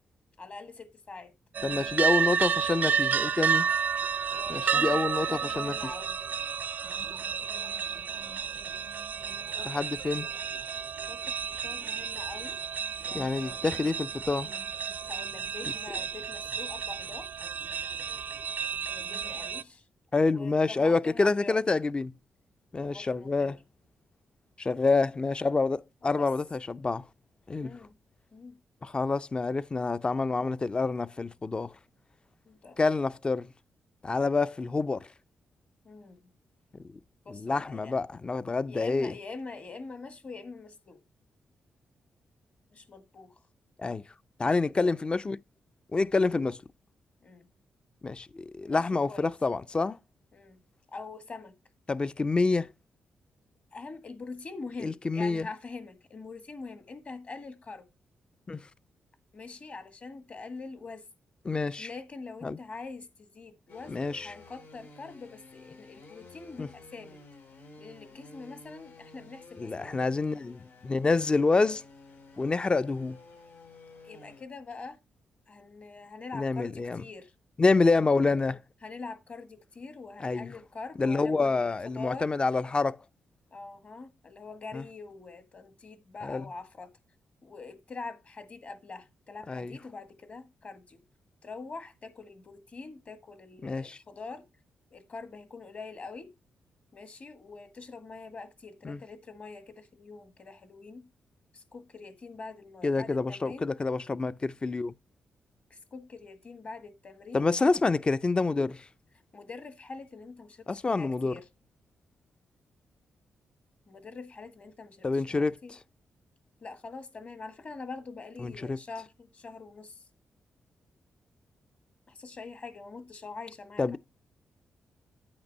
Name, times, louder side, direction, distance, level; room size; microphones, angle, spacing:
voice 1, 0.4-1.3 4.3-5.0 5.3-6.2 9.5-9.7 11.1-12.6 13.0-13.6 15.1-17.3 18.8-19.9 20.3-21.6 22.8-23.6 26.0-26.3 27.6-27.9 28.3-28.6 32.4-32.8 35.8-36.3 37.2-38.0 38.7-41.0 42.7-43.3 44.6-44.9 47.2-47.5 48.6-49.3 50.3-50.6 50.9-51.5 53.7-57.9 59.3-61.1 61.8-67.2 67.8-70.1 74.0-75.0 75.5-77.3 78.8-82.3 83.5-86.9 87.4-91.0 91.4-94.4 94.9-96.3 96.9-101.1 101.5-103.7 105.7-107.5 109.3-111.5 113.9-115.7 116.6-120.1 122.1-124.0, left 4 dB, 45° left, 1.5 m, -44 dB
sound 1, 1.5-19.6, right 7 dB, 60° right, 0.5 m, -31 dB
voice 2, 1.6-3.7 4.5-5.7 9.6-10.3 13.1-14.5 20.1-22.1 22.7-23.5 24.6-27.1 27.5-27.7 28.8-31.7 32.8-33.5 34.0-35.1 36.8-36.9 37.3-39.1 43.8-44.0 44.4-45.4 45.9-46.6 48.0-50.0 51.9-52.7 54.8-55.5 58.5-58.6 61.5-61.9 62.4-62.6 63.9-64.3 66.6-66.7 69.6-71.8 72.4-73.2 76.3-77.0 77.6-78.6 80.2-80.5 81.0-83.0 84.7-84.8 86.2-86.5 89.5-89.8 93.6-94.0 98.8-99.0 102.8-104.9 107.3-108.9 110.7-111.4 115.0-115.5 118.4-118.8 123.8-124.0, left 3 dB, 30° left, 0.5 m, -27 dB
sound 2, 63.7-74.4, left 3 dB, 80° left, 4.6 m, -52 dB
8.8 x 5.3 x 5.3 m
cardioid pair, 75°, 3 cm